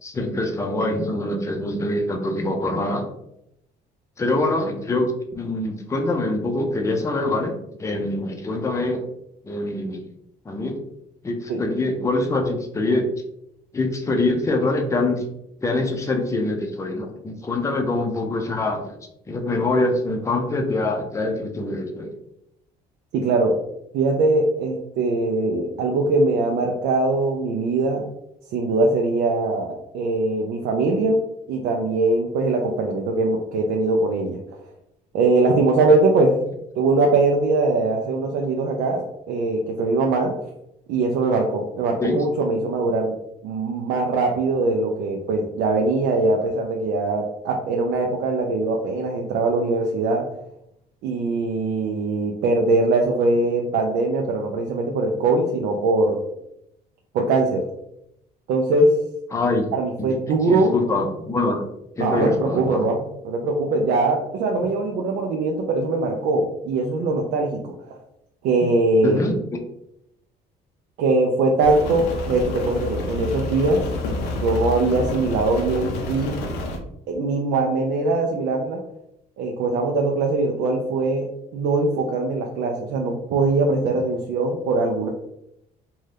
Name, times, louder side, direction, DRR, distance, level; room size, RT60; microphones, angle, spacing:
voice 1, 0.0-3.0 4.2-9.0 9.4-10.0 10.5-10.8 11.2-13.1 13.7-15.2 15.6-18.9 19.3-22.1 42.0-42.2 59.3-59.7 60.0-61.6 62.0-62.8 69.0-69.4, left 2 dB, 15° left, 3 dB, 0.5 m, -24 dB
voice 2, 23.1-23.6 23.9-28.1 28.5-31.2 31.5-34.4 35.1-36.4 36.8-40.3 40.9-43.1 43.4-50.2 51.0-56.2 57.1-57.6 58.5-58.9 59.7-60.8 62.0-67.7 68.4-69.2 71.0-73.8 74.3-76.4 77.1-78.8 79.4-81.3 81.5-85.1, right 3 dB, 75° right, 1 dB, 0.4 m, -21 dB
Rain, 71.6-76.8, left 2 dB, 85° left, 0.6 m, -29 dB
2.6 x 2.3 x 3.3 m, 0.81 s
cardioid pair, 110°, 17 cm